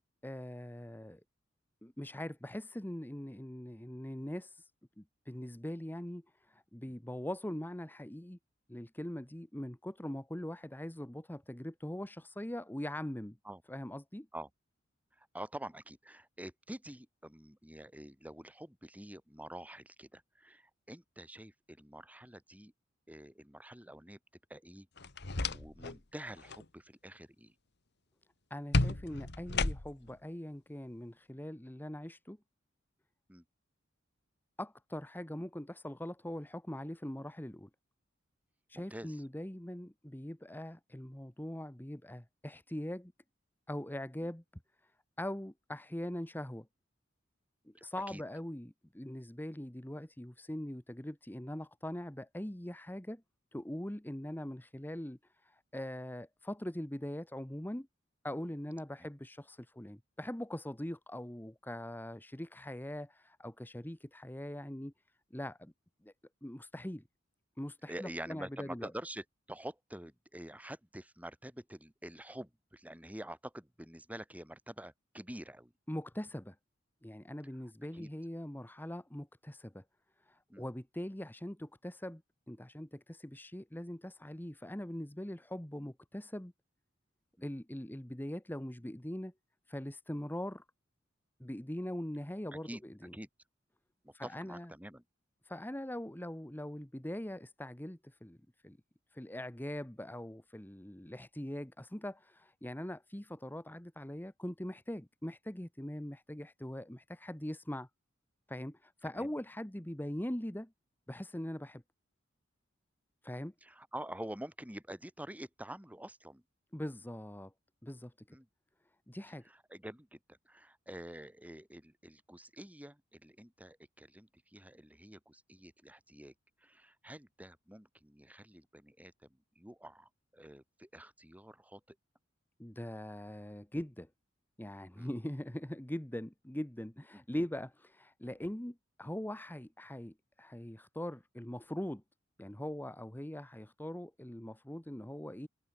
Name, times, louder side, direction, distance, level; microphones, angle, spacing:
voice 1, 0.2-1.2 1.8-4.7 5.0-8.4 8.7-13.4 13.7-14.3 28.5-32.4 34.6-37.7 38.7-43.1 43.7-44.4 44.8-44.9 45.2-46.7 47.7-53.2 53.5-57.9 58.2-64.9 65.3-65.7 66.0-66.1 66.4-67.0 67.6-68.9 75.9-76.6 77.0-79.8 80.2-82.2 82.5-86.5 87.4-89.3 89.7-90.6 91.4-93.1 94.1-94.7 95.4-98.4 98.6-98.8 99.1-107.9 108.5-110.7 111.1-111.8 113.2-113.5 116.7-117.5 117.8-118.4 119.1-119.4 132.6-134.1 134.6-142.0 142.4-145.5, left 1 dB, 10° left, 1.2 m, -42 dB
voice 2, 15.2-22.7 23.1-24.2 24.5-24.9 25.5-27.5 33.3-33.4 38.7-39.2 47.8-48.2 67.9-75.7 77.9-78.1 80.5-80.7 92.6-92.8 93.1-93.3 94.0-95.0 109.1-109.3 113.6-116.4 118.3-118.5 119.7-126.3 126.6-129.1 129.6-132.0 135.0-135.1 137.1-137.2, right 1 dB, 10° right, 4.2 m, -47 dB
sound 1, 25.0-26.0 26.3-26.6 28.7-30.1, left 2 dB, 60° left, 1.7 m, -33 dB
head